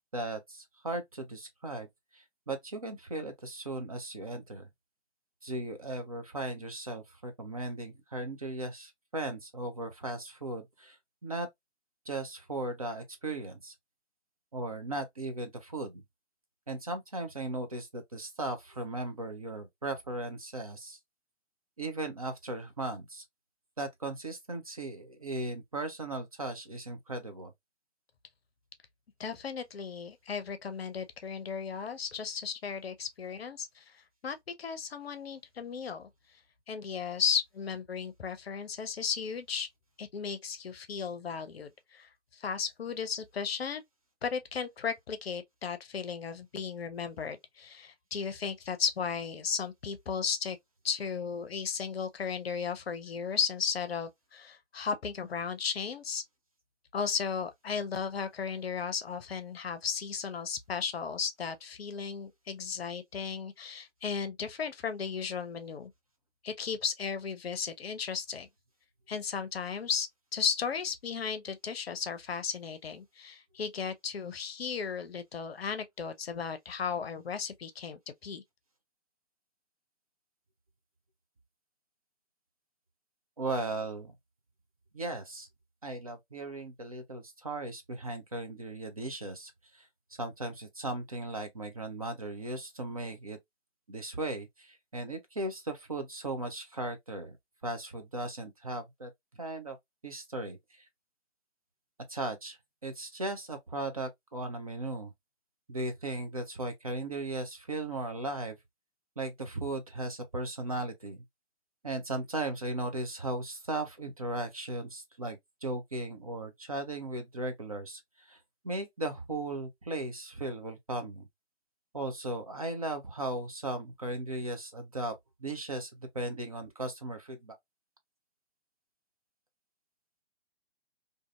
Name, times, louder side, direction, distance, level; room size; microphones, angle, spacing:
voice 1, 0.1-1.9 2.1-4.7 5.4-11.5 12.1-13.7 14.5-16.0 16.7-21.0 21.8-23.3 23.8-27.5 83.4-84.1 84.9-85.5 85.8-89.9 90.2-93.4 93.9-97.4 97.6-99.1 99.4-99.8 100.0-100.9 102.1-105.1 105.7-108.6 109.2-111.2 111.8-121.3 121.9-125.1 125.4-127.6, right 2 dB, 35° right, 0.4 m, -37 dB
voice 2, 29.2-33.8 34.2-36.1 36.7-39.7 40.0-43.8 44.2-50.6 50.8-56.2 56.9-65.9 66.4-68.5 69.1-70.1 70.3-78.4, left 6 dB, 60° left, 0.6 m, -35 dB
2.6 x 2.5 x 2.3 m
figure-of-eight pair, 145°, 35 cm